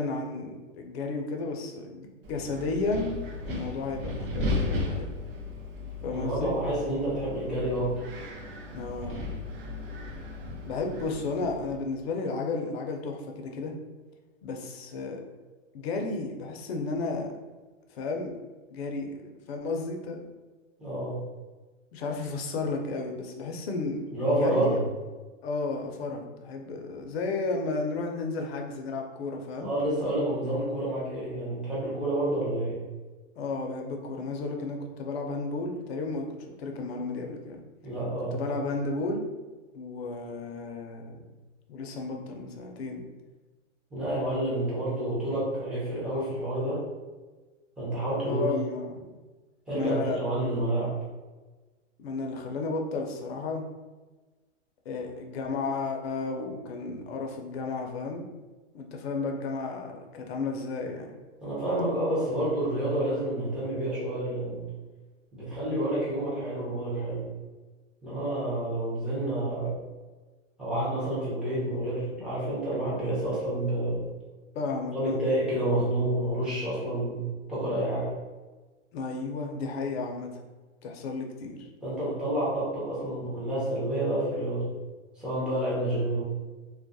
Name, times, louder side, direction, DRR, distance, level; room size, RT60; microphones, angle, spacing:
voice 1, 0.0-5.1 6.0-6.5 8.7-9.3 10.7-13.8 14.4-15.2 15.7-17.3 17.9-18.3 18.7-19.2 19.5-20.2 21.9-24.1 24.4-24.8 25.4-29.7 33.4-37.6 38.3-39.3 39.7-41.2 41.7-43.1 48.2-49.1 49.7-50.2 52.0-53.7 54.9-58.3 58.7-61.2 74.5-75.2 78.9-80.4 80.8-81.7, left 3 dB, 55° left, 2 dB, 0.5 m, -33 dB
Wind, 2.2-11.8, left 2 dB, 45° right, 0.5 m, -35 dB
voice 2, 6.1-7.9 20.8-21.2 24.1-24.8 29.6-32.8 37.8-38.4 43.9-46.8 47.8-48.5 49.7-50.9 61.4-64.6 65.3-67.2 68.0-69.8 70.6-74.0 74.9-78.1 81.8-84.7 85.2-86.2, right 1 dB, ahead, -10 dB, 0.5 m, -29 dB
2.3 x 2.0 x 2.6 m, 1.3 s
hypercardioid pair, 130°, 38 cm